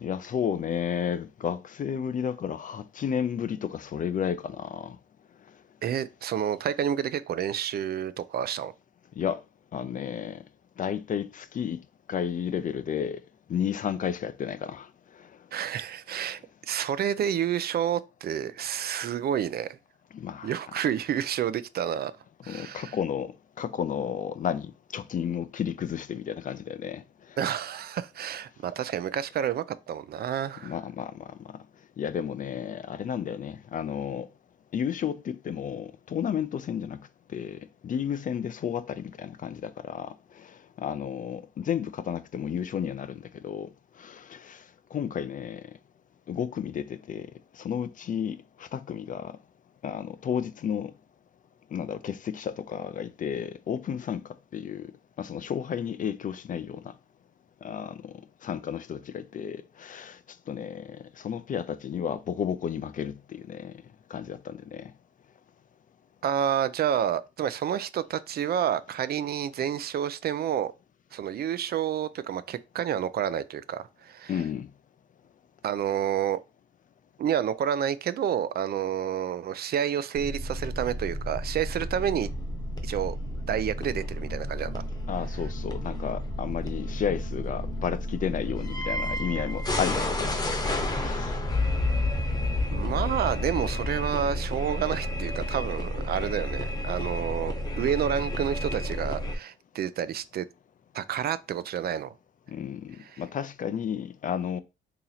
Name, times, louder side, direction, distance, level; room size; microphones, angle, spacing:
voice 1, 0.0-5.0 9.2-9.4 9.7-10.4 10.8-11.8 12.1-13.2 13.5-14.9 15.2-15.3 16.1-16.4 20.1-20.5 22.5-27.0 27.3-27.4 30.6-31.5 32.0-34.3 34.7-37.0 37.3-43.7 44.0-44.6 44.9-45.7 46.3-49.4 49.8-50.9 51.7-54.2 54.5-54.9 55.2-56.9 57.6-60.2 60.5-63.7 64.1-64.9 74.3-74.7 85.1-91.4 102.5-104.6, left 8 dB, 40° left, 0.4 m, -32 dB
voice 2, 5.8-8.7 15.5-16.4 16.7-19.8 20.4-22.1 22.4-23.0 27.4-30.7 66.2-70.7 71.1-74.3 75.6-76.4 77.2-82.3 82.8-83.2 83.5-84.8 92.7-100.4 100.9-102.1 103.0-103.2, right 9 dB, 55° right, 0.4 m, -29 dB
sound 1, 80.1-99.4, left 1 dB, 20° left, 0.9 m, -31 dB
2.9 x 2.8 x 3.9 m
cardioid pair, 90°, 20 cm